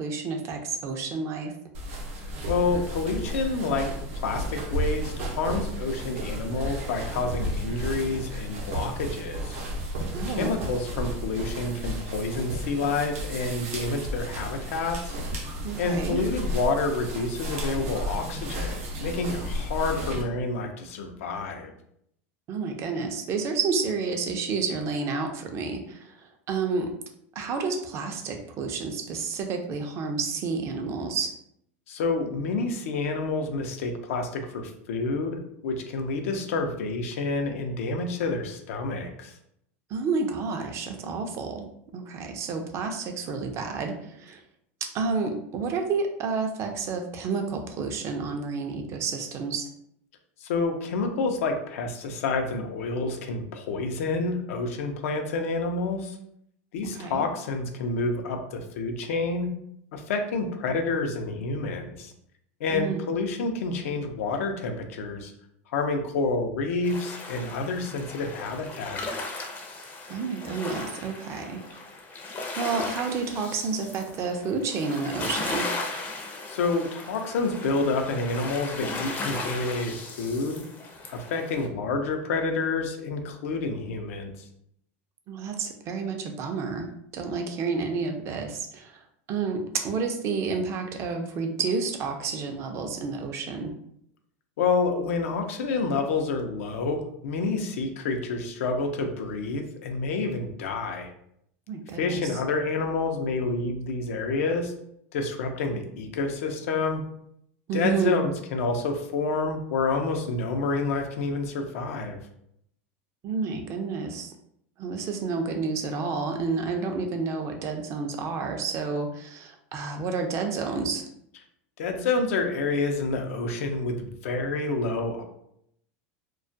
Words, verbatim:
Pollution affects ocean life. Well, pollution like plastic waste harms ocean animals by causing injuries and blockages. Chemicals from pollution can poison sea life and damage their habitats. And polluted water reduces available oxygen, making it hard for marine life to survive. Oh my goodness, these are some serious issues you're laying out for me. Um, how does plastic pollution specifically harm sea animals? So many sea animals mistake plastic for food, which can lead to starvation and damage to their stomachs. Oh my gosh, that's awful. Okay, so plastic's really bad. Um, what are the uh, effects of chemical pollution on marine ecosystems? So chemicals like pesticides and oils can poison ocean plants and animals. These Okay. toxins can move up the food chain, affecting predators and humans. And Mm, pollution can change water temperatures, harming coral reefs and other sensitive habitats. oh my goodness, okay. Well, how do toxins affect the food chain in the ocean? So toxins build up in animals that eat contaminated food, affecting larger predators, including humans. Well, that's very much a bummer. Don't like hearing any of this. Um, what is the impact of reduced oxygen levels in the ocean? Well, when oxygen levels are low, many sea creatures struggle to breathe and may even die. My Fish and goodness. other animals may leave these areas, disrupting the ecosystem. Dead Mm-hmm. zones can also form where almost no marine life can even survive. Oh my goodness. Well, this is no good news at all. And I don't even know what dead zones are. So, uh, what are dead zones? Dead zones are areas in the ocean with very low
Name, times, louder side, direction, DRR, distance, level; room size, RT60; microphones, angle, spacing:
voice 1, 0.0-1.5 10.1-10.6 15.6-16.2 22.5-26.9 27.4-31.3 39.9-41.7 41.9-44.4 44.9-49.7 56.8-57.3 62.7-63.0 70.1-71.6 72.6-75.7 85.3-89.0 89.3-93.7 101.7-102.4 107.7-108.2 113.2-114.3 114.8-121.1, right 4 dB, 40° right, 4 dB, 0.4 m, -30 dB
sound 1, 1.7-20.2, equal, 80° right, 0.7 m, -33 dB
voice 2, 2.5-3.9 4.1-9.6 10.3-15.2 15.8-21.7 31.9-39.4 50.4-56.2 56.7-59.5 59.9-62.1 62.6-65.3 65.7-69.1 76.5-80.6 81.1-84.4 94.6-101.1 102.0-104.7 105.1-107.0 107.7-112.2 121.8-125.2, left 3 dB, 85° left, 4 dB, 0.4 m, -28 dB
sound 2, 66.8-81.7, left 3 dB, 25° left, 0.4 m, -36 dB
2.2 x 2.1 x 2.6 m, 0.72 s
supercardioid pair, 125°, 7 cm